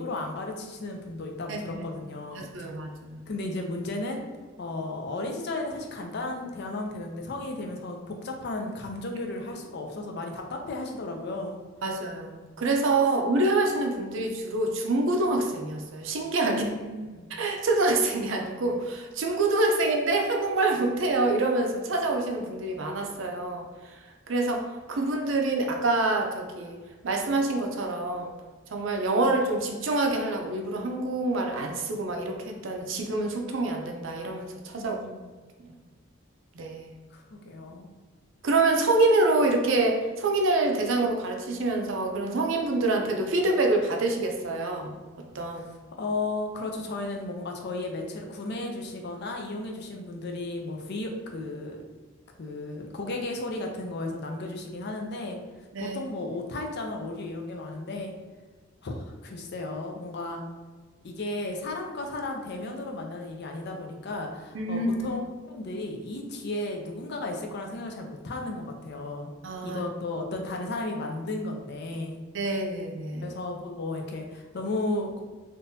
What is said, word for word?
프로 안 가르치시는 분도 있다고 네. 들었거든요. 맞아요, 맞아요. 근데 이제 문제는 어, 어린 시절에는 사실 간단한 대화만 되는데 성인이 되면서 복잡한 감정 교류를 할 수가 없어서 많이 답답해 하시더라고요. 맞아요. 그래서 의뢰하시는 분들이 주로 중고등학생이었어요. 신기하게. 초등학생이 아니고 중고등학생인데 한국말 못해요 이러면서 찾아오시는 분들이 많았어요. 그래서 그분들이 아까 저기 말씀하신 것처럼 정말 영어를 좀 집중하게 하려고 일부러 한국말을 안 쓰고 막 이렇게 했더니 지금은 소통이 안 된다 이러면서 찾아오고. 네. 그러게요. 그러면 성인으로 이렇게 성인을 대상으로 가르치시면서 그런 성인분들한테도 피드백을 받으시겠어요? 어떤? 어, 그렇죠. 저희는 뭔가 저희의 매체를 구매해 주시거나 이용해 주신 분들이 뭐 비, 그, 그 고객의 소리 같은 거에서 남겨주시긴 하는데 네. 보통 뭐 오탈자나 오류 이런 게 많은데 하, 글쎄요. 뭔가 이게 사람과 사람 대면으로 만나는 일이 아니다 보니까 음. 어, 보통 분들이 이 뒤에 누군가가 있을 거라는 생각을 잘 못하는 것 같아요. 아. 이것도 어떤 다른 사람이 만든 건데 네, 네, 네. 그래서 뭐, 뭐 이렇게 너무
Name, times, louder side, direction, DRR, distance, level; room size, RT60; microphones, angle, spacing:
voice 1, 0.0-2.7 3.3-4.2 4.6-11.6 16.4-17.3 34.7-35.3 37.1-37.9 46.0-51.8 52.4-55.4 55.8-58.1 58.8-60.4 61.0-65.2 65.5-69.3 69.6-72.2 73.2-75.2, left 2 dB, 55° left, 2 dB, 0.5 m, -34 dB
voice 2, 1.5-1.8 2.4-3.3 11.8-16.6 17.3-23.7 24.3-26.8 27.0-28.3 28.7-35.0 35.6-35.8 36.5-36.9 38.4-45.0 45.3-45.7 55.7-56.0 64.5-65.1 69.4-69.8 72.3-73.3, right 2 dB, 65° right, 3 dB, 0.5 m, -26 dB
3.6 x 2.6 x 2.7 m, 1.4 s
head